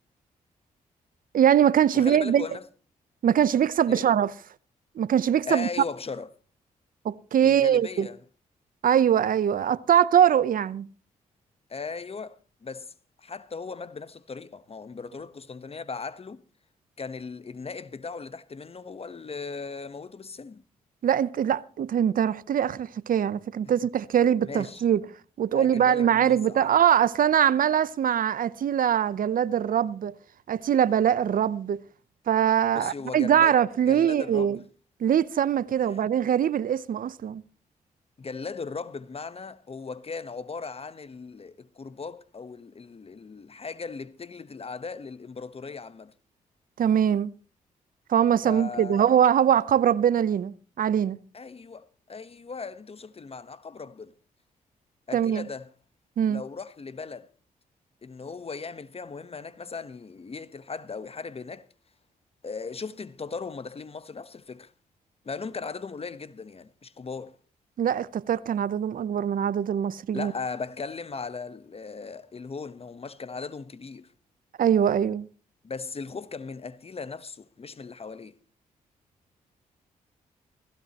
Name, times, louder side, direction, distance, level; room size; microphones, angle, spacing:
voice 1, 1.3-2.5 3.2-4.3 5.0-5.7 7.0-8.1 8.8-10.9 21.0-25.0 25.4-30.1 30.5-31.8 32.3-34.6 35.0-37.4 46.8-47.3 48.1-51.2 55.1-55.5 56.2-56.4 67.8-70.3 74.6-75.3, right 9 dB, 65° right, 0.8 m, -22 dB
voice 2, 1.9-2.6 3.9-4.1 5.5-6.3 7.4-8.2 11.7-16.4 17.0-20.6 24.5-24.8 25.5-26.7 32.7-33.5 33.9-34.6 35.9-36.0 38.2-46.1 48.4-49.1 51.3-54.1 55.1-55.7 56.3-57.3 58.0-61.7 62.4-64.7 65.2-67.4 70.1-74.1 75.6-78.3, left 4 dB, 40° left, 1.1 m, -38 dB
16.5 x 15.5 x 3.0 m
supercardioid pair, 55°, 16 cm